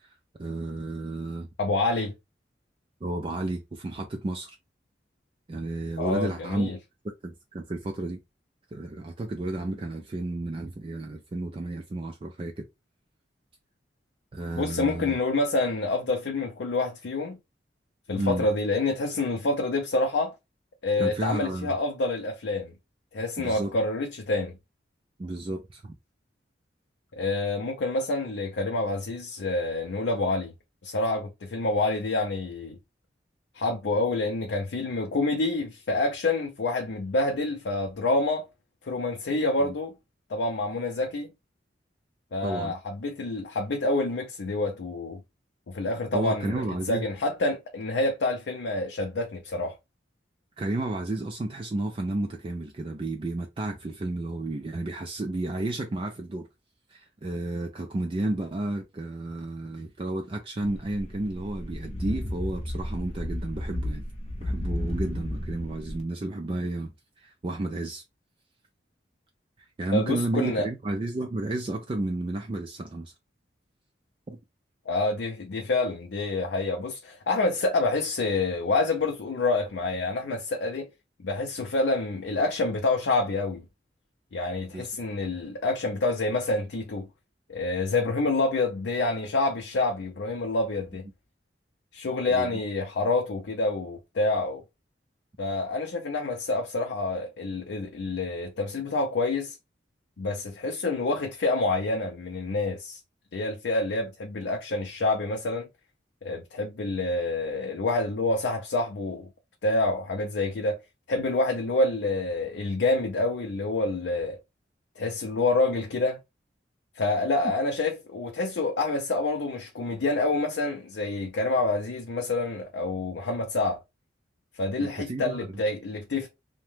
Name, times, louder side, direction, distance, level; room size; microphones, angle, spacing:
voice 1, 0.0-1.5 3.0-4.6 5.5-6.7 7.0-8.2 8.7-12.7 14.3-15.2 18.1-18.5 21.0-21.7 23.4-23.7 25.2-26.0 39.6-39.7 42.4-42.7 46.1-47.1 50.6-56.5 56.9-64.0 64.4-66.9 67.2-68.0 69.6-73.1 74.3-74.4 84.7-84.9 92.3-92.5 124.8-125.5, right 2 dB, 30° right, 0.3 m, -32 dB
voice 2, 1.6-2.1 6.0-6.8 14.6-17.4 18.1-20.3 20.8-22.7 23.1-24.6 27.1-30.5 30.8-32.8 33.5-38.5 38.8-39.9 40.3-41.3 42.3-45.2 45.7-49.7 69.9-70.7 74.9-80.9 81.2-83.6 84.3-87.1 87.5-91.1 91.9-94.6 95.4-99.6 100.2-103.0 103.3-105.7 106.2-109.3 109.6-110.8 111.1-114.4 115.0-116.2 116.9-123.8 124.5-126.3, left 2 dB, 75° left, 0.5 m, -27 dB
sound 1, 60.6-66.0, left 1 dB, 35° left, 0.6 m, -33 dB
2.8 x 2.1 x 3.2 m
head